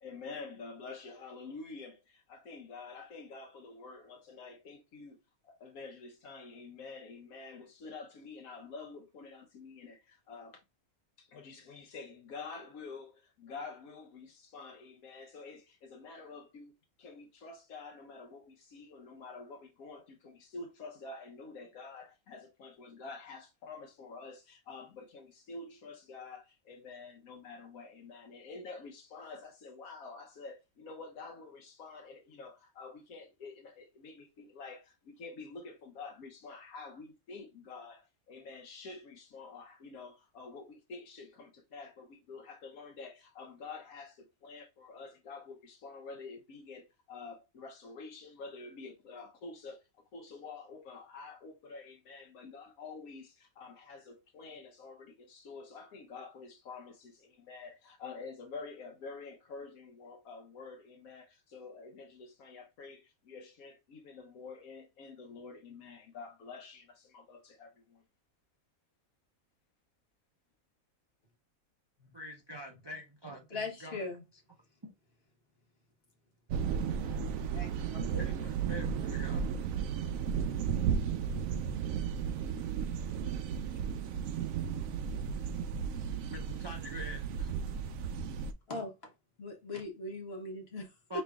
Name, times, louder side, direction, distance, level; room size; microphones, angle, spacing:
voice 1, 0.0-5.2 5.4-10.6 11.2-16.7 17.0-68.0, left 4 dB, 80° left, 1.3 m, -48 dB
voice 2, 72.1-74.0 74.8-74.9 78.1-79.5 86.3-87.5 91.1-91.2, equal, 35° right, 0.4 m, -45 dB
voice 3, 73.5-74.2 77.1-77.2 77.5-78.0 88.7-89.1 89.4-91.2, left 2 dB, 50° left, 1.3 m, -40 dB
sound 1, 76.5-88.5, right 7 dB, 75° right, 0.9 m, -34 dB
5.1 x 3.3 x 2.2 m
omnidirectional pair, 1.5 m